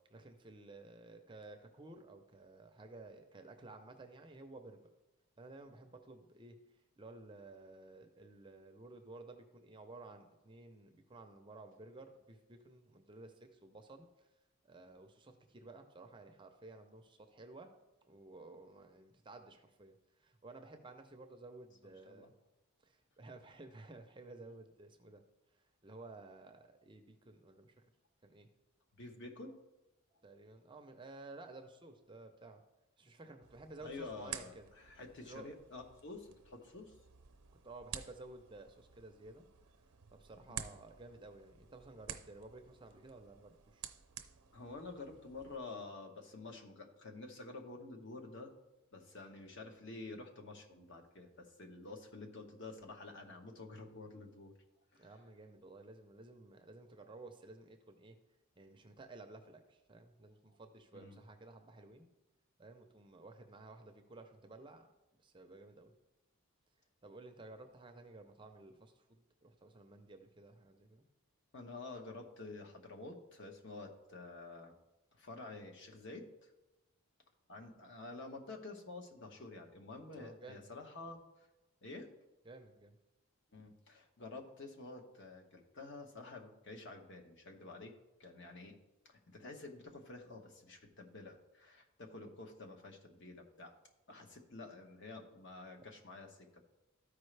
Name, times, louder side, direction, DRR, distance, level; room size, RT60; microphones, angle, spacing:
voice 1, 0.1-4.8 5.4-6.6 7.0-14.3 14.6-17.7 18.0-22.3 22.8-25.2 25.5-27.7 28.2-28.5 30.2-32.6 33.0-34.7 35.2-35.5 37.6-39.5 40.1-43.8 55.0-58.2 58.6-62.1 62.6-64.9 65.2-65.9 67.0-71.1 80.1-80.6 82.4-83.0, right 2 dB, 20° right, 6 dB, 0.5 m, -54 dB
voice 2, 29.0-29.5 33.8-36.9 40.5-40.7 44.5-48.5 48.9-54.5 54.9-55.1 60.9-61.2 71.5-74.7 75.1-76.5 77.5-81.2 81.8-82.1 83.5-87.9 88.2-88.7 89.1-93.7 94.1-96.6, left 3 dB, 55° left, 3 dB, 1.0 m, -49 dB
sound 1, 33.4-45.6, right 9 dB, 90° right, 0.7 m, -52 dB
13.0 x 4.9 x 3.3 m, 1.0 s
head